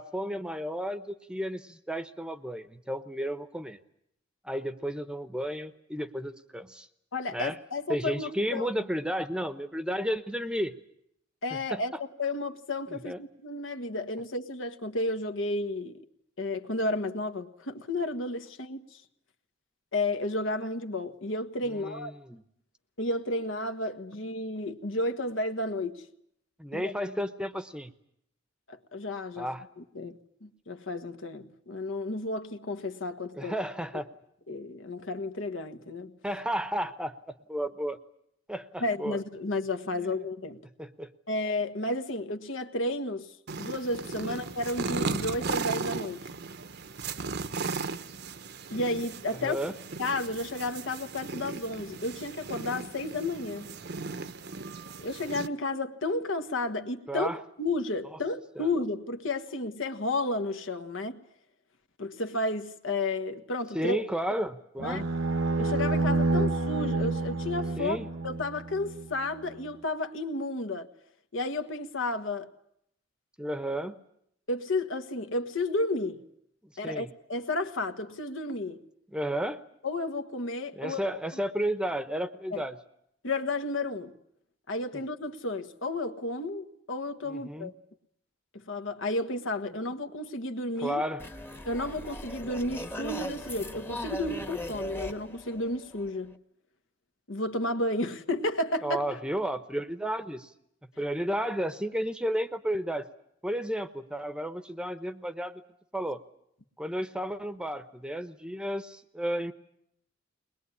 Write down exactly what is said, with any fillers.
fome é maior do que a necessidade de tomar banho. Então, primeiro eu vou comer. Aí depois eu tomo banho e depois eu descanso. Olha, né? essa, essa Tem gente que muda a prioridade. Não, minha prioridade é dormir. É, essa foi uma opção que eu fiz na minha vida. Eu não sei se eu já te contei, eu joguei é, quando eu era mais nova, quando eu era adolescente, é, eu jogava handball. E eu treinava, hum. e eu treinava de, de oito às dez da noite. Nem faz tanto tempo assim. Já, já, ah. faz, um tempo, já faz um tempo. Eu não, não vou aqui confessar quanto tempo. Eu não quero me entregar, entendeu? Boa, boa. É, mas, mas já faz algum tempo. É, mas assim, eu tinha treinos duas vezes por semana que eram de oito às dez da noite. E aí, até uhum. eu, casa, eu já chegava em casa perto das onze. Eu tinha que acordar às seis da manhã. Eu chegava em casa tão cansada e tão ah, suja, tão suja, porque assim, você rola no chão, né? Porque você faz... É, pronto. Sim, tem, claro, claro. Né? Eu chegava em casa tão suja, eu, eu tinha fome, Sim. eu tava cansada e eu tava imunda. E aí eu pensava... Uhum. Eu preciso, assim, eu preciso dormir. Era, esse era fato, eu preciso dormir. Uhum. Ou eu vou comer... Essa, eu... essa é a prioridade, era a prioridade. É, prioridade número um. Aí eu tenho duas opções, ou eu como, ou eu tomo uhum. banho. Eu falava, aí eu pensava, eu não vou conseguir dormir. Claro. Eu não vou conseguir dormir suja desse jeito. Eu consigo dormir com fome, mas eu não consigo dormir suja. Vou tomar banho. Ó, viu? Ó, prioridades. A prioridade, é assim que a gente elenca a prioridade. Por exemplo, tá? Agora eu vou te dar um exemplo baseado no que tu falou. Quando eu estava no barco, dez dias uh, em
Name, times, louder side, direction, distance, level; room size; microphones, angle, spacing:
voice 1, 0.0-3.8 4.4-6.9 7.3-7.6 7.9-10.8 11.7-11.8 12.9-13.2 21.7-22.4 26.6-27.9 29.4-29.6 33.3-34.1 36.2-37.1 37.5-38.0 38.5-39.2 40.0-40.2 40.8-41.1 44.2-44.4 49.4-49.7 57.1-57.4 58.6-58.7 63.7-65.1 67.8-68.1 73.4-73.9 76.8-77.1 79.1-79.6 80.8-82.8 87.3-87.7 90.8-91.2 98.8-100.5 101.0-103.1 103.4-105.6 105.9-106.2 106.8-109.5, equal, 5° right, 0.9 m, -32 dB
voice 2, 7.1-8.7 11.4-11.9 12.2-16.0 16.4-19.0 19.9-22.1 23.0-26.0 26.7-26.9 28.7-29.5 29.8-33.5 34.5-36.2 38.8-40.6 41.3-46.2 48.7-49.6 50.0-53.8 55.0-57.3 57.6-61.2 62.0-64.0 64.8-65.0 65.6-68.0 68.2-70.9 71.3-72.5 74.5-76.2 76.8-78.8 79.8-81.0 82.5-82.6 83.2-84.1 84.7-87.7 88.5-91.0 91.6-96.4 97.3-99.2, left 2 dB, 75° left, 1.6 m, -32 dB
sound 1, 43.5-55.5, right 4 dB, 60° right, 0.9 m, -36 dB
sound 2, 64.8-69.1, right 2 dB, 80° right, 1.2 m, -28 dB
sound 3, 91.2-96.4, equal, 10° left, 1.2 m, -39 dB
22.0 x 20.5 x 9.8 m
head